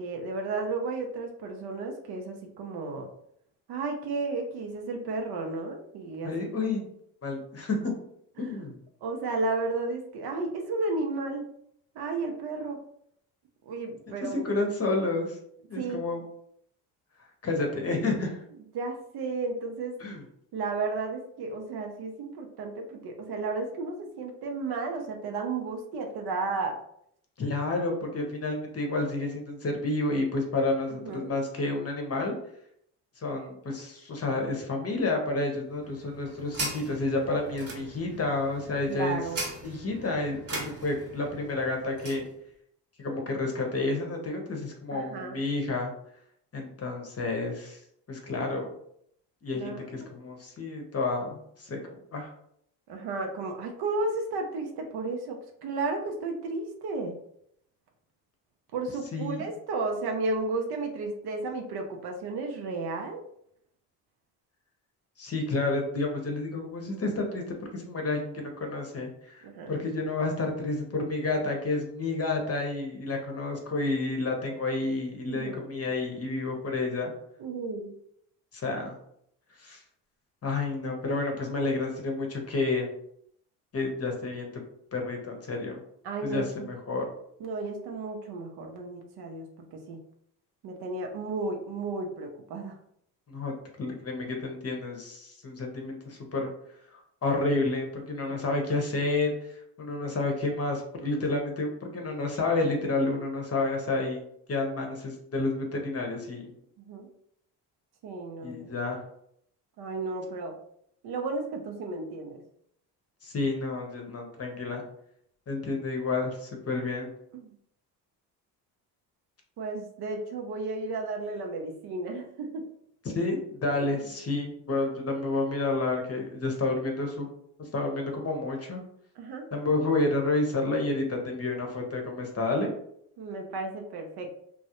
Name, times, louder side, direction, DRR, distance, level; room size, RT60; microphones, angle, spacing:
voice 1, 0.0-3.1 3.7-6.3 6.6-6.7 8.4-8.6 9.0-11.5 11.9-12.8 13.7-14.5 15.7-16.0 18.7-20.0 20.5-26.8 31.0-31.4 38.9-39.4 44.9-45.4 49.5-50.1 52.9-57.2 58.7-63.2 69.4-69.7 75.3-75.6 77.4-77.9 86.0-86.7 87.4-90.0 90.6-92.8 98.3-98.4 106.8-107.1 108.0-108.7 109.8-110.5 111.0-112.4 117.3-117.5 119.6-122.6 123.8-124.0 129.2-129.5 133.2-134.4, right 3 dB, 55° right, 2 dB, 0.6 m, -33 dB
voice 2, 6.2-6.9 7.2-7.8 8.4-8.8 14.3-15.4 15.7-16.2 17.4-18.4 20.0-20.2 27.4-32.3 33.2-39.2 39.6-42.3 43.0-45.9 46.5-47.8 48.1-48.7 49.4-51.8 52.1-52.3 59.1-59.5 65.2-77.1 78.5-79.0 79.6-79.8 80.4-82.9 83.7-84.6 84.9-85.8 86.2-87.1 93.3-96.5 96.9-104.2 104.5-106.4 108.4-109.0 113.2-114.8 115.5-117.1 123.1-127.3 127.6-128.8 129.5-132.7, left 2 dB, 30° left, 2 dB, 0.8 m, -30 dB
sound 1, 35.7-42.3, right 2 dB, 30° right, 1.0 m, -40 dB
2.2 x 2.1 x 2.9 m, 0.69 s
hypercardioid pair, 55°, 48 cm